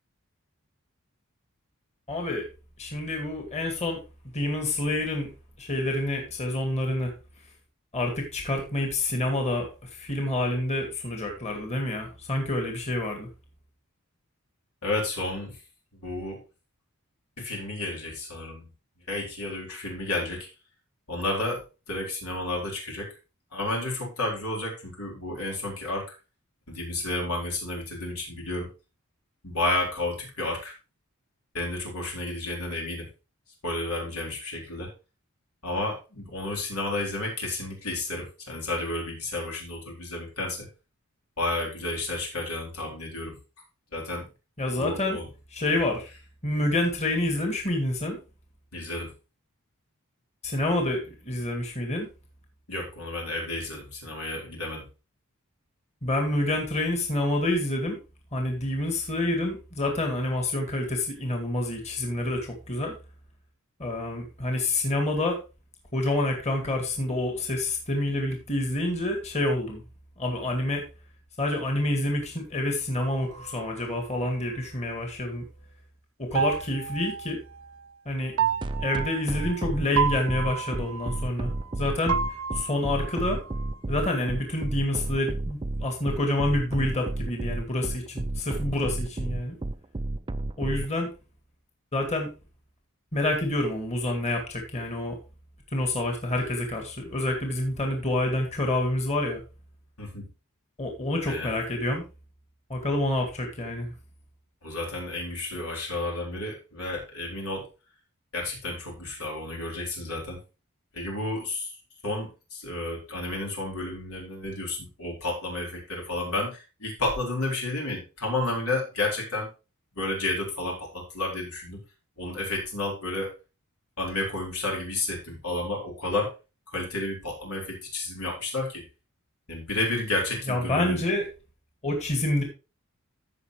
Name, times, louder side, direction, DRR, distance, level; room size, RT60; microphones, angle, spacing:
voice 1, 2.1-2.5 2.8-4.0 4.3-5.3 5.6-7.1 7.9-13.3 44.6-45.2 45.5-46.1 46.4-48.2 50.4-52.1 56.0-58.0 58.3-62.9 63.8-65.4 65.9-69.8 70.2-70.8 71.4-75.4 76.2-77.4 78.1-78.3 78.8-81.5 81.8-82.2 82.5-83.4 83.9-89.6 90.6-91.1 91.9-92.3 93.1-95.2 95.7-99.4 100.8-102.0 102.7-103.9 130.5-131.2 131.8-132.4, left 1 dB, 30° left, 2 dB, 2.1 m, -28 dB
voice 2, 14.8-15.6 15.9-16.4 17.4-18.7 19.1-20.5 21.1-23.1 23.5-26.1 26.7-28.7 29.4-30.7 31.5-33.1 33.6-34.9 35.6-40.7 41.4-43.4 43.9-44.2 44.8-45.3 48.7-49.1 52.7-54.8 100.0-100.3 101.3-101.5 104.6-107.7 108.3-110.4 110.9-111.7 112.0-119.5 119.9-121.8 122.2-123.3 124.0-126.3 126.7-128.8 129.5-131.1, left 2 dB, 90° left, -1 dB, 4.3 m, -31 dB
sound 1, 73.0-74.7 76.3-78.0 78.3-81.8 82.1-84.2, right 6 dB, 65° right, 0.6 m, -32 dB
sound 2, 78.6-90.9, right 2 dB, 20° right, 0.4 m, -31 dB
15.0 x 5.5 x 3.3 m, 0.30 s
head